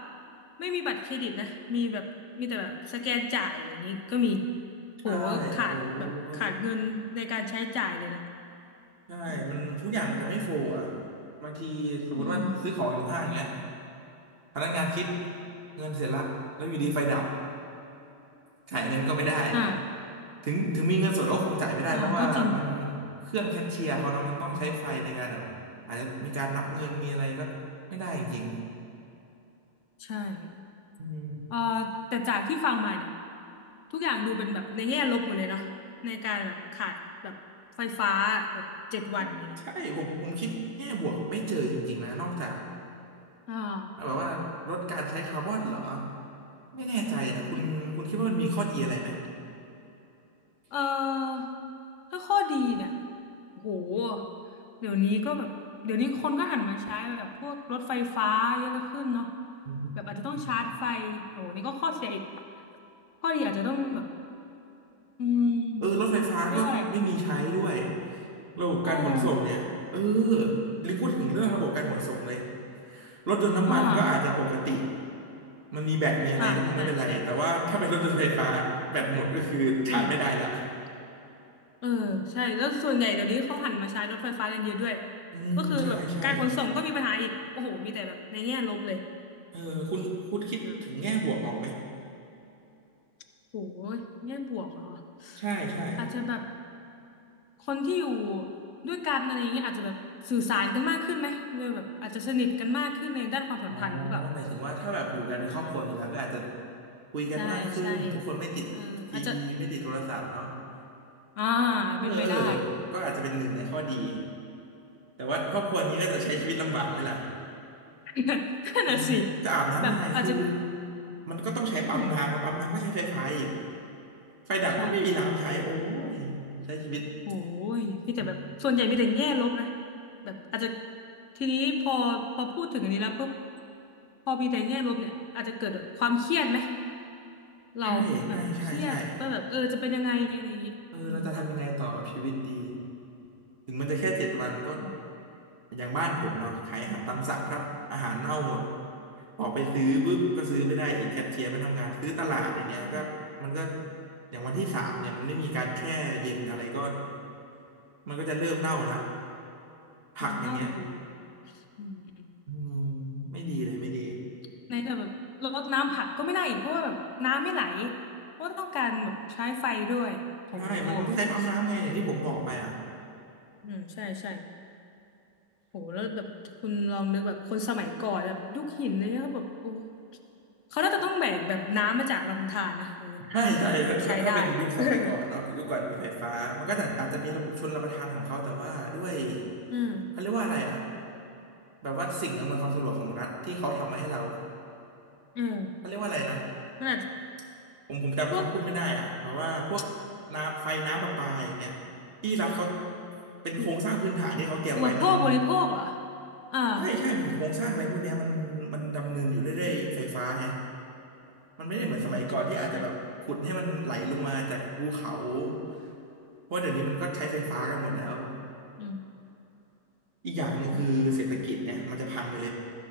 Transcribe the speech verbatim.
ไม่มีบัตรเครดิตนะมีแบบมีแต่แบบสแกนจ่ายอย่างนี้ก็มีโหขาดแบบขาดเงินในการใช้จ่ายเลยนะใช่มันทุกอย่างมันไม่โฟล์อ่ะบางทีสมมติว่าซื้อของอยู่ห้างเงี้ยพนักงานคิดเงินเสร็จแล้วแล้วอยู่ดีไฟดับจ่ายเงินก็ไม่ได้ถึงถึงมีเงินสดก็คงจ่ายไม่ได้เพราะว่าเครื่องแคชเชียร์เขามันต้องใช้ไฟในการอาจจะมีการนับเงินมีอะไรก็ไม่ได้จริงใช่เอ่อแต่จากที่ฟังมาทุกอย่างดูเป็นแบบในแง่ลบหมดเลยเนาะในการขาดแบบไฟฟ้าแบบเจ็ดวันใช่ผมผมคิดแง่บวกไม่เจอจริงๆนะนอกจากแบบว่าลดการใช้คาร์บอนเหรอไม่แน่ใจนะคุณคุณคิดว่ามันมีข้อดีอะไรไหมเอ่อถ้าข้อดีเนี่ยโหเดี๋ยวนี้ก็แบบเดี๋ยวนี้คนก็หันมาใช้แบบพวกรถไฟฟ้าเยอะขึ้นเนาะแบบอาจจะต้องชาร์จไฟโหนี่ก็ข้อเสียอีกข้อดีอาจจะต้องแบบอืมเออรถไฟฟ้าก็ไม่มีใช้ด้วยระบบการขนส่งเนี่ยเออหรือพูดถึงเรื่องระบบการขนส่งเลยรถยนต์น้ำมันก็อาจจะปกติมันมีแบตมีอะไรไม่เป็นไรแต่ว่าถ้าเป็นรถยนต์ไฟฟ้าแบตหมดก็คือชาร์จไม่ได้แล้วเออใช่แล้วส่วนใหญ่เดี๋ยวนี้เขาหันมาใช้รถไฟฟ้ากันเยอะด้วยก็คือแบบการขนส่งก็มีปัญหาอีกโอ้โหมีแต่แบบในแง่ลบเลยเออคุณคุณคิดถึงแง่บวกออกไหมโอ้ยแง่บวกเหรอใช่ใช่อาจจะแบบคนที่อยู่ด้วยกันอะไรอย่างเงี้ยอาจจะแบบสื่อสารกันมากขึ้นไหมเลยแบบอาจจะสนิทกันมากขึ้นในด้านความสัมพันธ์แบบหมายถึงว่าถ้าแบบอยู่กันในครอบครัวแล้วก็อาจจะคุยกันมากขึ้นทุกคนไม่ติดอาจจะไม่ติดโทรศัพท์เนาะอ่าเป็นไปได้ก็อาจจะเป็นหนึ่งในข้อดีแต่ว่าครอบครัวนี้ก็จะใช้ชีวิตลำบากเลยล่ะนั่นน่ะสิจะอาบน้ำอาจจะมันก็ต้องใช้ปั๊มน้ำปั๊มน้ำไม่ใช่ไฟฟ้าอีกไฟดับก็ไม่มีน้ำใช้โอ้ยใช้ชีวิตโอ้ยพี่แต่แบบส่วนใหญ่มีแต่แง่ลบนะแบบอาจจะทีนี้พอพอพูดถึงอันนี้แล้วปุ๊บพอมีแต่แง่ลบเนี่ยอาจจะเกิดความเครียดไหมเราเครียดก็แบบเออจะเป็นยังไงอย่างนี้เออเราจะทำยังไงต่อกับชีวิตดีถึงมันจะแค่เจ็ดวันก็อย่างบ้านผมเนาะขายอาหารตามสั่งครับอาหารเน่าหมดออกไปซื้อปุ๊บก็ซื้อไม่ได้อีกแคชเชียร์ไม่ทำงานซื้อตลาดอย่างเงี้ยก็มันก็อย่างวันที่สามเนี่ยมันไม่มีการแช่เย็นอะไรก็มันก็จะเริ่มเน่าแล้วผักอย่างเงี้ยไม่ดีเลยไม่ดีในแต่แบบรดน้ำผักก็ไม่ได้อีกเพราะว่าแบบน้ำไม่ไหลเพราะต้องการแบบใช้ไฟด้วยใช่มันต้องใช้ปั๊มน้ำไงอย่างที่ผมบอกไปอ่ะอืมใช่ใช่โหแล้วแบบคุณลองนึกแบบคนสมัยก่อนแบบยุคหินอะไรเงี้ยแบบเขาน่าจะต้องแบกแบบน้ำมาจากลำธารนะใช่ใช่ใช้ได้ยุคสมัยก่อนเนาะยุคก่อนมีไฟฟ้ามันก็อาจจะมีระบบชลประทานของเขาแต่ว่าด้วยเขาเรียกว่าอะไรอ่ะแบบว่าสิ่งอำนวยความสะดวกของรัฐที่เขาทำมาให้เราเขาเรียกว่าอะไรนะผมผมจำพูดไม่ได้อ่ะเพราะว่าพวกน้ำไฟน้ำประปาอย่างเงี้ยที่รัฐเขาเป็นโครงสร้างพื้นฐานที่เขาเตรียมไว้ผู้บริโภคอ่ะอ่าใช่ใช่โครงสร้างอะไรพวกนี้มันมันดำเนินอยู่เรื่อยๆไฟฟ้าไงมันไม่ได้เหมือนสมัยก่อนที่อาจจะแบบขุดให้มันไหลลงมาจากภูเขาเพราะเดี๋ยวนี้มันก็ใช้ไฟฟ้ากันหมดแล้วอีกอย่างนึงคือเศรษฐกิจเนี่ยมันจะพังไปเลย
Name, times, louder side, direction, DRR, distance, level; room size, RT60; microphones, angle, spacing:
voice 1, 0.6-2.1 2.4-4.4 5.0-6.1 6.3-8.2 9.3-9.6 12.2-12.7 19.5-19.8 21.9-22.6 30.0-30.5 31.5-33.1 33.9-35.7 36.0-37.0 37.2-37.3 37.8-38.6 38.9-39.6 43.5-43.9 50.7-51.5 52.1-52.9 53.6-54.2 54.8-55.5 55.8-59.3 60.0-62.2 63.2-64.1 65.2-65.9 66.5-66.9 68.8-69.3 73.7-74.0 76.4-77.2 79.9-80.1 81.8-85.0 85.6-89.0 90.6-90.8 93.5-95.4 96.0-96.4 97.7-98.5 98.8-99.9 100.2-104.3 105.4-105.8 107.4-108.2 108.7-109.4 111.4-112.6 115.5-115.6 118.1-119.3 119.8-120.4 121.9-122.1 124.8-125.0 127.3-129.7 130.2-130.8 131.3-133.3 134.3-136.7 137.7-138.4 138.7-141.3 144.8-144.9 152.8-153.1 154.6-154.7 160.2-161.2 161.8-162.3 164.7-165.1 165.4-168.0 168.4-170.2 170.5-171.1 173.6-174.4 175.7-176.3 176.6-179.9 180.7-183.2 183.5-183.8 184.1-185.1 186.7-186.9 189.7-190.1 195.4-195.7 196.8-197.1 198.3-198.5 203.6-203.7 204.8-205.9 206.5-206.9 209.6-209.9 212.0-212.9 218.8-219.0 220.7-221.2, left 5 dB, 80° left, 6 dB, 1.0 m, -30 dB
voice 2, 5.0-6.5 9.1-10.9 11.4-13.6 14.5-15.2 15.8-17.3 18.7-19.6 20.4-25.5 25.9-27.5 27.9-28.6 31.0-31.5 39.2-39.3 39.7-42.6 44.0-46.1 46.7-49.2 59.7-60.5 65.8-68.2 68.6-69.7 69.9-72.5 72.9-74.9 75.7-80.7 85.3-86.5 89.5-91.8 95.4-96.1 103.7-106.5 107.1-108.7 109.1-110.6 112.0-114.2 115.2-117.3 118.9-119.2 119.4-120.6 121.3-123.6 124.5-127.1 128.2-128.3 137.8-139.1 140.9-142.8 143.7-144.8 145.7-148.7 149.4-153.1 153.4-153.8 154.3-157.0 158.1-159.0 160.1-160.7 162.5-164.2 170.5-172.7 183.3-189.4 190.2-190.8 191.8-194.3 195.8-196.5 197.9-199.9 200.3-201.8 202.2-202.8 203.4-205.3 206.8-210.6 211.6-213.0 213.3-215.6 216.5-218.4 220.2-222.5, right 2 dB, 55° right, 0 dB, 1.3 m, -30 dB
12.5 x 4.6 x 5.8 m, 2.8 s
omnidirectional pair, 1.3 m